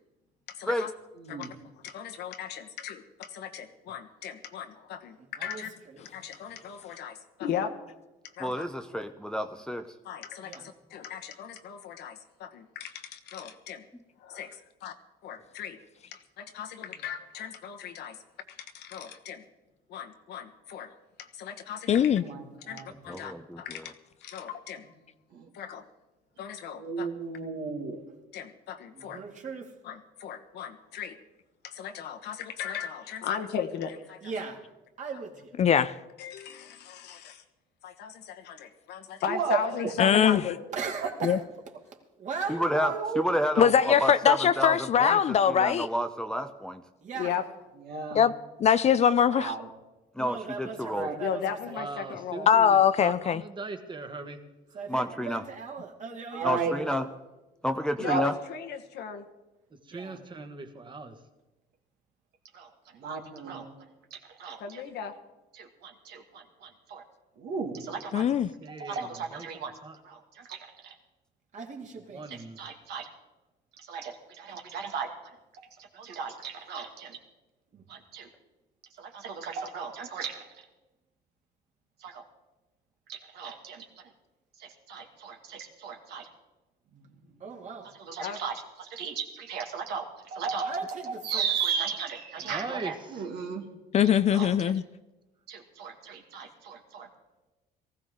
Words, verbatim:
Select bonus roll actions. Two. Selected. One. Dim. One. Button. Action. Bonus roll four dice. Button. Yep. Well, it is a straight without the six. Five. Select. So, two. Action. Bonus roll four dice. Button. Roll. Dim. Six. Five. Four. Three. Select possible turns. Roll three dice. Roll. Dim. One. One. Four. Select a possible mm. turn. Roll one die. Button. Roll. Dim. Oracle. Bonus roll. Button. Dim. Button. Four. One. Four. One. Three. Select all. Possible. Select all. Turns. I'm taking it. Yeah. I would. Yeah. Five thousand seven hundred. Rounds left. Five thousand seven hundred. Yeah. Well, she would have. She would have had. Was a, that your first? That's your first round, though, right? Lost her last points. Yeah. Yep. Yeah. Yep. Now she has one more round. No, no she did two rolls. No, that was my second uh, roll. Oh, okay, okay. Dice there, Herbie. Come on, Trina. Oh, no, Trina. Don't forget Trina. No, it's Trina's turn. It's Trina's turn before Alice. My turn. Kamita. Two, one, two, one, one, four. Ooh. Select all ones. Possible start three ones. I think you should pay six, five, five. Selected. We dragon five. Roll two dice. Roll two. One, two. Select possible cards. Roll. Turn score. Sparkle. Roll. Dim. Button. Six, five, four, six, four, five. Oh wow. Possible moves are two, five. Plus fifty each. Three pairs. Select all. Select all. I'll take the six. Score is nineteen hundred. Nice. Two, four, three, five, four, four.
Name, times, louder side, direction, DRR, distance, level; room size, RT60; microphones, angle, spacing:
voice 1, 0.5-0.9 1.3-1.5 1.8-5.7 6.0-7.7 8.4-8.6 10.0-13.8 14.2-14.9 15.2-15.8 16.1-18.2 18.5-19.4 19.9-22.1 22.7-23.9 24.2-24.8 25.5-25.8 26.4-27.1 28.3-29.2 29.8-31.2 31.6-34.3 36.2-37.4 37.8-40.6 47.1-47.4 51.2-52.5 58.0-59.2 64.6-65.1 88.2-88.4, left 8 dB, 75° left, 6 dB, 1.4 m, -37 dB
voice 2, 1.2-1.5 22.1-22.9 25.3-25.5 26.7-28.1 39.3-39.6 42.7-43.2 47.9-48.2 49.3-49.7 50.9-51.2 56.3-56.7 58.0-58.3 62.5-63.7 64.1-64.8 65.6-67.0 67.4-68.3 68.8-69.8 70.0-70.9 72.3-73.1 73.9-75.1 75.6-77.2 77.9-78.3 79.0-80.5 82.0-82.2 83.1-83.8 84.6-86.3 86.9-87.1 88.0-90.8 91.1-93.7 94.3-94.7 95.5-97.1, right 6 dB, 75° right, 3 dB, 2.3 m, -35 dB
voice 3, 5.2-6.0 10.4-10.6 23.1-23.3 28.9-29.7 34.2-34.6 35.0-35.6 40.7-41.4 41.9-43.1 47.0-47.4 50.2-51.6 51.9-52.1 54.7-57.0 59.9-60.2 71.5-72.3 77.7-77.9 87.4-87.9 90.6-91.5, right 5 dB, 45° right, 1 dB, 2.5 m, -39 dB
voice 4, 8.4-9.9 23.1-23.6 42.5-42.9 43.2-46.8 50.2-51.1 54.9-55.4 56.4-57.0 57.6-58.3, equal, 5° left, 6 dB, 0.7 m, -30 dB
voice 5, 21.9-22.2 35.6-35.9 40.0-40.4 41.2-41.4 43.6-45.9 48.1-48.3 48.6-49.5 52.5-53.4 68.1-68.5 93.9-94.8, left 8 dB, 40° left, 14 dB, 0.5 m, -21 dB
voice 6, 51.7-54.4 59.9-61.2 68.2-68.3 68.6-70.0 72.1-72.6 92.4-93.3, right 3 dB, 30° right, 7 dB, 1.6 m, -40 dB
19.0 x 15.0 x 3.8 m, 1.1 s
cardioid pair, 110°, 17 cm